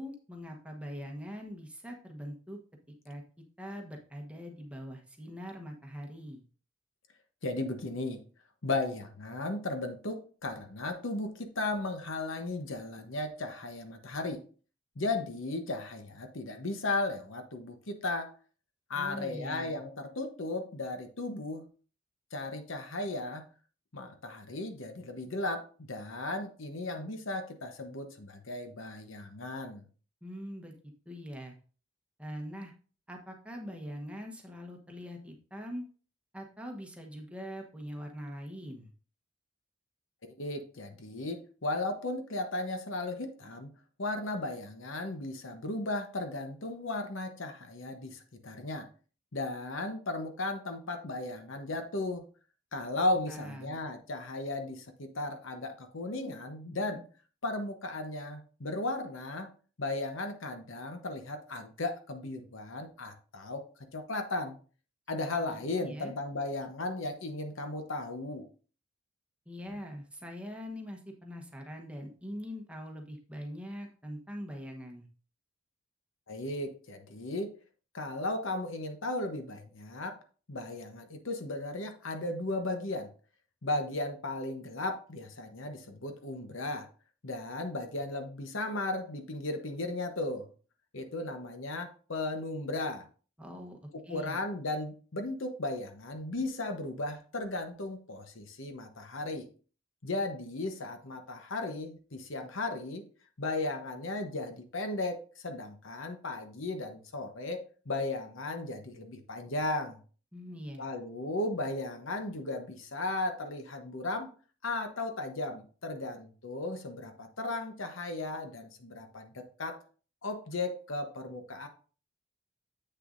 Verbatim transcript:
Mengapa bayangan bisa terbentuk ketika kita berada di bawah sinar matahari? Jadi begini, bayangan terbentuk karena tubuh kita menghalangi jalannya cahaya matahari. Jadi cahaya tidak bisa lewat tubuh kita. Oh Area iya, yang tertutup dari tubuh cari cahaya matahari jadi lebih gelap dan ini yang bisa kita sebut sebagai bayangan. hmm, begitu ya. Eh, Nah, apakah bayangan selalu terlihat hitam atau bisa juga punya warna lain? Baik, jadi walaupun kelihatannya selalu hitam, warna bayangan bisa berubah tergantung warna cahaya di sekitarnya dan permukaan tempat bayangan jatuh. Kalau misalnya Baiklah. cahaya di sekitar agak kekuningan dan permukaannya berwarna, bayangan kadang terlihat agak kebiruan atau kecoklatan. Ada hal lain Ya. tentang bayangan yang ingin kamu tahu. Iya, saya nih masih penasaran dan ingin tahu lebih banyak tentang bayangan. Baik, jadi kalau kamu ingin tahu lebih banyak, bayangan itu sebenarnya ada dua bagian. Bagian paling gelap biasanya disebut umbra, dan bagian lebih samar di pinggir-pinggirnya tuh. Itu namanya penumbra. Oh, oke. Ukuran dan bentuk bayangan bisa berubah tergantung posisi matahari. Jadi, saat matahari di siang hari, bayangannya jadi pendek, sedangkan pagi dan sore bayangan jadi lebih panjang. Hmm, iya. Lalu, bayangan juga bisa terlihat buram atau tajam, tergantung seberapa terang cahaya dan seberapa dekat objek ke permukaan.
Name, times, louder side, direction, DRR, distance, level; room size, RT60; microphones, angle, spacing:
voice 1, 0.0-2.6 3.0-3.2 3.6-6.4 18.9-19.7 30.2-30.7 31.1-31.5 32.2-32.7 33.1-35.8 36.3-38.9 53.3-53.8 65.5-66.1 69.5-75.1 93.4-93.8 94.0-94.4 110.3-110.8, equal, 5° right, 1 dB, 1.0 m, -42 dB
voice 2, 7.4-8.2 8.6-14.4 15.0-18.3 18.9-21.7 22.3-23.5 23.9-29.9 40.4-43.7 44.0-48.9 49.3-52.3 52.7-57.1 57.4-59.5 59.8-64.6 65.1-68.4 69.7-69.8 76.3-77.5 77.9-80.2 80.5-83.1 83.6-86.9 87.2-90.5 90.9-93.1 93.9-99.5 100.0-103.0 103.4-110.0 110.8-114.3 114.6-119.8 120.2-121.7, left 2 dB, 65° left, 7 dB, 0.9 m, -35 dB
7.7 x 6.6 x 2.6 m, 0.39 s
head